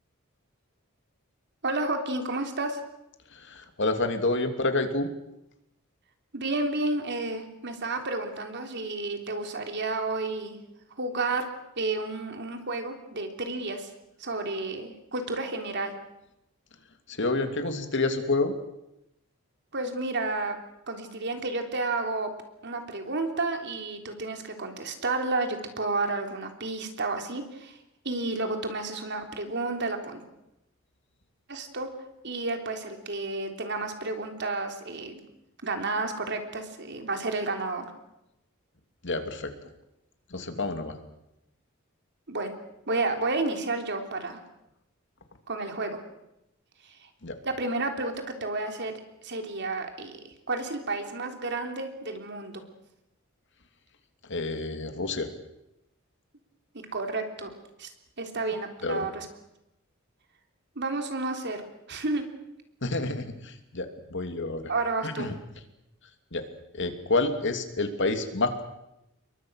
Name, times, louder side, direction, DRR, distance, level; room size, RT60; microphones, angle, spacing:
voice 1, 1.6-2.8 6.3-10.6 11.0-11.5 11.8-13.9 14.2-15.9 19.7-20.6 20.9-22.3 22.6-27.8 28.1-30.2 31.5-31.9 32.2-35.2 35.6-37.9 42.3-42.5 42.9-44.4 45.5-46.0 47.0-47.1 47.4-48.9 49.2-52.6 56.7-57.5 57.8-57.9 58.2-59.3 60.8-62.2 64.7-65.3, right 3 dB, 55° right, 5 dB, 3.5 m, -31 dB
voice 2, 3.3-5.1 17.1-18.5 39.0-39.5 40.3-41.0 47.2-47.4 54.3-55.3 58.8-59.1 62.8-64.7 65.0-65.3 66.3-66.4 66.7-68.6, left 2 dB, 60° left, 7 dB, 2.7 m, -28 dB
29.0 x 23.0 x 6.4 m, 0.86 s
head